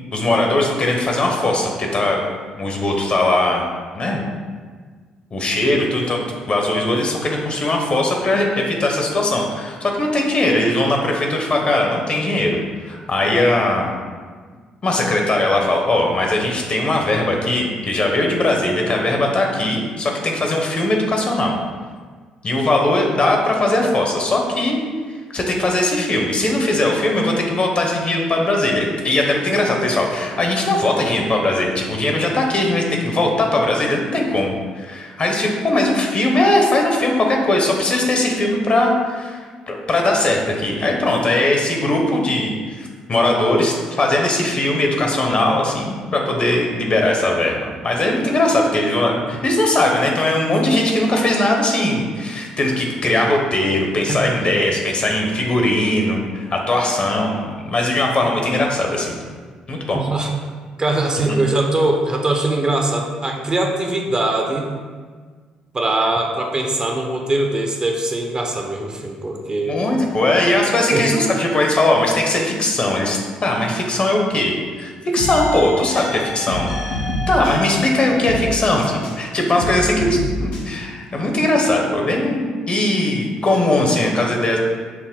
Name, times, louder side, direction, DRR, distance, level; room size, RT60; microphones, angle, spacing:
voice 1, 0.1-2.2 2.6-3.7 3.9-4.3 5.3-6.2 6.5-13.9 14.8-21.6 22.4-24.8 25.3-59.2 59.7-60.0 69.6-84.6, left 1 dB, 40° left, 1 dB, 0.8 m, -19 dB
voice 2, 59.9-60.4 60.8-64.7 65.7-69.7 70.9-71.1, right 2 dB, 30° right, 2 dB, 0.7 m, -21 dB
sound 1, 75.2-79.2 79.6-80.6, left 1 dB, 75° left, 0.8 m, -26 dB
5.8 x 2.1 x 3.6 m, 1.5 s
hypercardioid pair, 55°, 3 cm